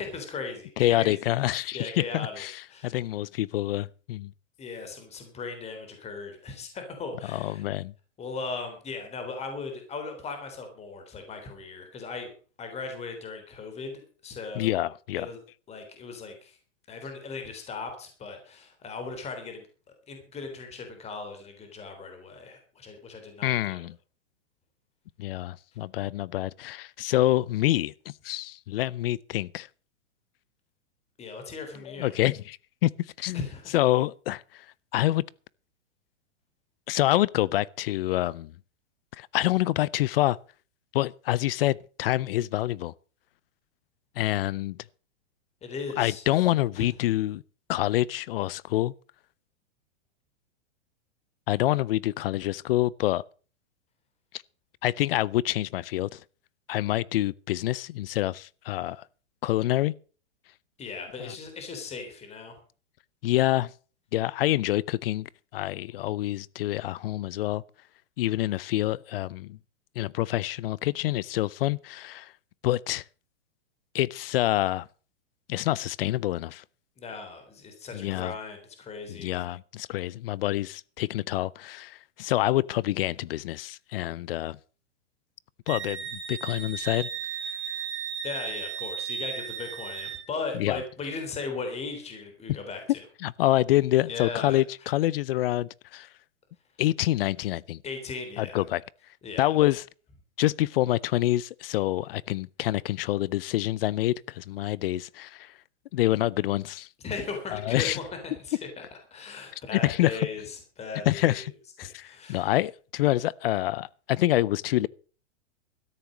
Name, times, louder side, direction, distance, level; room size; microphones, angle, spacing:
voice 1, 0.0-1.2 1.5-3.0 4.6-7.6 8.2-12.3 12.6-14.8 15.1-15.4 15.7-16.6 16.9-19.6 20.1-23.8 31.2-32.1 33.3-33.7 45.6-46.2 60.8-62.5 77.0-79.4 88.2-93.0 94.1-94.6 97.8-98.6 99.2-99.5 107.0-111.4 111.8-112.5, left 4 dB, 15° left, 3.5 m, -38 dB
voice 2, 0.8-4.3 7.3-7.9 14.6-15.3 23.4-23.9 25.2-29.7 32.0-32.9 33.2-33.4 33.7-34.6 34.9-35.2 36.9-38.5 39.2-40.4 40.9-42.9 44.2-44.8 46.0-47.4 47.7-48.9 51.5-53.2 54.3-54.4 54.8-56.2 56.7-59.0 59.4-59.9 61.2-61.3 63.2-63.7 64.1-67.6 68.2-69.6 70.0-72.3 72.6-73.0 73.9-74.9 75.5-76.6 77.9-78.3 79.1-84.6 85.7-87.1 87.5-87.6 90.6-90.8 93.2-96.1 96.8-97.8 98.4-98.8 99.4-99.8 100.4-105.5 105.9-106.9 107.5-108.0 109.7-110.2 111.1-111.5 111.8-114.9, left 15 dB, 50° left, 0.5 m, -27 dB
Wind instrument woodwind instrument, 85.7-90.2, right 8 dB, 70° right, 2.7 m, -35 dB
13.5 x 10.0 x 6.2 m
hypercardioid pair, 145°, 36 cm